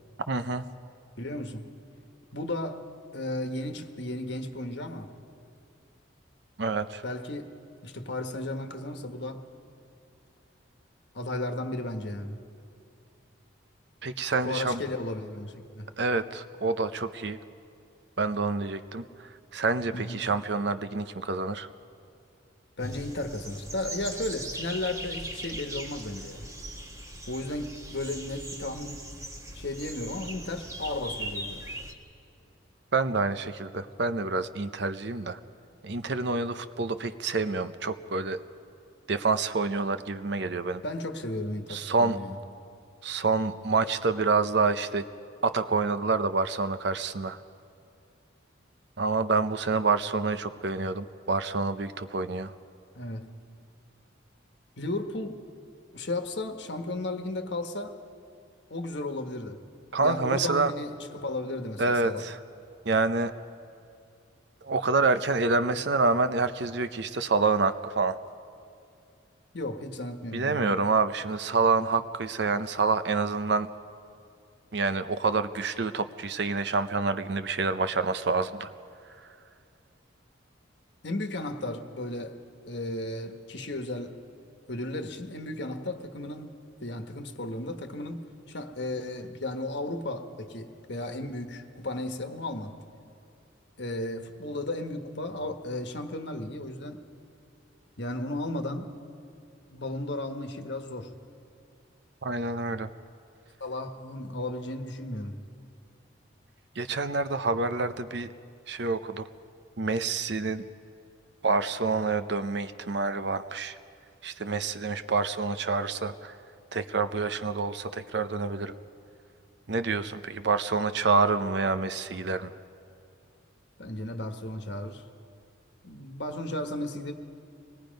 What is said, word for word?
Hı hı. Biliyor musun? Bu da e, yeni çıktı. Yeni genç bir oyuncu ama Evet. belki işte Paris Saint-Germain kazanırsa bu da adaylardan biri bence yani. Peki sence şamp Kvaratskhelia olabilir aynı şekilde. Evet, o da çok iyi. Ben de onu diyecektim. Sence Hı peki hı. Şampiyonlar Ligi'ni kim kazanır? Bence Inter kazanır. Da, ya şöyle finallerde hiçbir şey belli olmaz bence ya. O yüzden böyle net bir tam şey diyemiyorum ama Inter ağır basıyor diyorum. Ben de aynı şekilde. Ben de biraz Inter'ciyim de. Inter'in oynadığı futbolda pek sevmiyorum. Çok böyle defansif oynuyorlar gibime geliyor benim. Ben çok seviyorum Inter Son futbolunu ya. son maçta biraz daha işte atak oynadılar da Barcelona karşısında. Ama ben bu sene Barcelona'yı çok beğeniyordum. Barcelona büyük top oynuyor. Evet. Liverpool şey yapsa Şampiyonlar Ligi'nde kalsa o güzel olabilirdi. Yani Kanka oradan mesela birini çıkıp alabilirdi mesela Salah. evet, yani o kadar erken elenmesine rağmen herkes diyor ki işte Salah'ın hakkı falan. Yok hiç zannetmiyorum ya. Bilemiyorum abi, şimdi Salah'ın hakkıysa yani Salah en azından yani o kadar güçlü bir topçuysa yine Şampiyonlar Ligi'nde bir şeyler başarması lazımdı. En büyük anahtar böyle e, kişiye özel ödüller için en büyük anahtar takımının yani takım sporlarında takımının şa- e, yani o Avrupa'daki veya en büyük kupa neyse onu almak. E, futbolda da en büyük kupa Av- e, Şampiyonlar Ligi. O yüzden yani onu almadan Ballon d'Or alma işi biraz zor. Aynen öyle. Salah'ın alabileceğini düşünmüyorum. Geçenlerde haberlerde bir şey okudum. Messi'nin Barcelona'ya dönme ihtimali varmış. İşte Messi demiş Barcelona çağırırsa tekrar bu yaşına da olsa tekrar dönebilirim. Ne diyorsun peki, Barcelona çağırır mı veya Messi gider mi? Bence ne Barcelona çağırır. Barcelona çağırsa Messi gidip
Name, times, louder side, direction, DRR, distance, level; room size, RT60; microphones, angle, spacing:
voice 1, 0.3-0.6 6.6-7.0 14.0-14.8 16.0-17.4 18.2-21.7 32.9-35.4 35.8-38.4 39.1-40.8 41.7-42.2 43.0-45.0 45.4-47.4 49.0-52.5 59.9-60.7 61.8-62.4 62.9-63.3 64.6-68.2 70.3-73.7 74.7-78.7 102.2-102.9 106.8-108.3 108.7-109.3 109.8-110.6 111.4-113.8 114.2-116.4 116.7-118.7 119.7-122.5, right 4 dB, 60° right, 11 dB, 0.7 m, -27 dB
voice 2, 1.2-1.6 2.3-2.9 3.1-5.1 7.0-7.5 7.8-9.4 11.1-12.4 14.4-15.9 19.9-20.2 22.8-26.5 27.3-29.0 29.5-31.6 40.8-42.4 52.9-53.3 54.8-55.4 55.9-58.0 58.7-59.6 60.0-62.2 69.5-70.9 81.0-82.4 82.7-84.2 84.7-86.5 86.8-88.2 88.5-92.8 93.8-97.0 98.0-98.9 99.7-101.1 103.6-105.4 123.8-125.0 125.8-127.1, left 1 dB, 60° left, 6 dB, 1.3 m, -34 dB
sound 1, 22.8-31.9, right 1 dB, 15° right, 1.2 m, -40 dB
25.0 x 20.0 x 5.2 m, 2.6 s
head